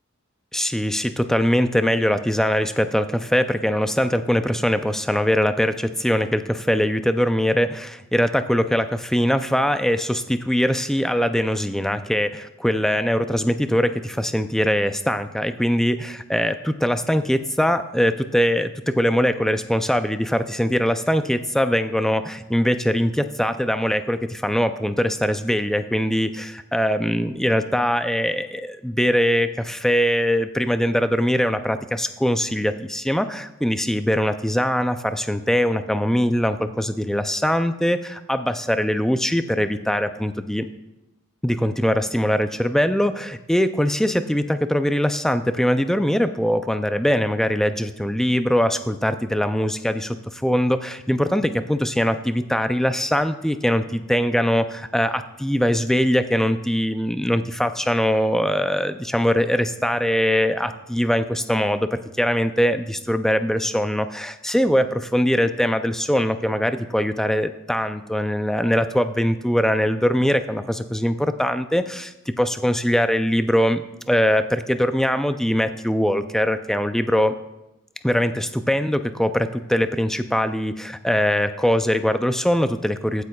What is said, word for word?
Sì, sì, totalmente meglio la tisana rispetto al caffè, perché nonostante alcune persone possano avere la percezione che il caffè le aiuti a dormire, in realtà quello che la caffeina fa è sostituirsi all'adenosina, che è quel neurotrasmettitore che ti fa sentire stanca e quindi eh, tutta la stanchezza, eh, tutte, tutte quelle molecole responsabili di farti sentire la stanchezza vengono invece rimpiazzate da molecole che ti fanno appunto restare sveglia e quindi ehm, in realtà è, bere caffè prima di andare a dormire è una pratica sconsigliatissima, quindi sì, bere una tisana, farsi un tè, una camomilla, un qualcosa di rilassante, abbassare le luci per evitare appunto di di continuare a stimolare il cervello e qualsiasi attività che trovi rilassante prima di dormire può, può andare bene, magari leggerti un libro, ascoltarti della musica di sottofondo. L'importante è che appunto siano attività rilassanti che non ti tengano eh, attiva e sveglia, che non ti, non ti facciano eh, diciamo re- restare attiva in questo modo, perché chiaramente disturberebbe il sonno. Se vuoi approfondire il tema del sonno, che magari ti può aiutare tanto nel, nella tua avventura nel dormire, che è una cosa così importante, ti posso consigliare il libro eh, Perché dormiamo di Matthew Walker, che è un libro veramente stupendo che copre tutte le principali eh, cose riguardo il sonno, tutte le curiosità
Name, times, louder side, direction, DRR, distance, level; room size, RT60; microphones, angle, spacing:
voice 1, 0.5-40.7 41.4-77.3 78.0-83.2, equal, ahead, 10 dB, 0.3 m, -22 dB
14.5 x 8.3 x 2.3 m, 0.94 s
head